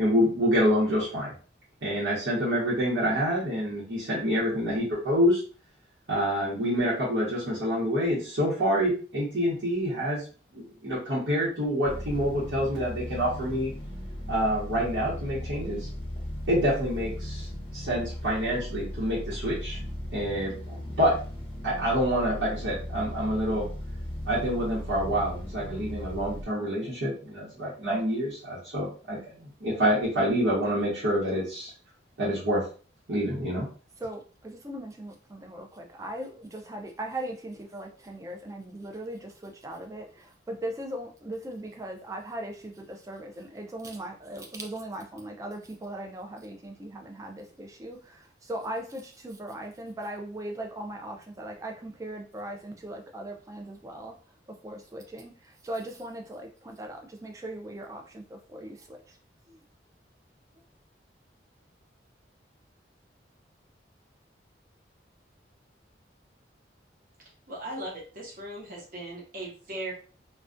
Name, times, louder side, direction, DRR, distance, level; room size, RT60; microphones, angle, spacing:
voice 1, 0.0-1.3 1.8-5.4 6.1-10.2 10.5-13.7 14.3-15.9 16.5-17.5 17.7-19.8 20.1-21.1 21.6-23.7 24.3-31.7 32.2-32.6 33.1-33.7, equal, 75° right, -9 dB, 1.0 m, -27 dB
sound 1, 11.8-26.5, left 1 dB, 30° left, 0.5 m, -37 dB
voice 2, 34.0-54.1 54.6-59.2 59.5-59.6, right 1 dB, 15° right, 2 dB, 0.3 m, -39 dB
voice 3, 67.5-69.9, right 1 dB, 45° right, -2 dB, 0.8 m, -38 dB
2.3 x 2.1 x 2.5 m, 0.39 s
head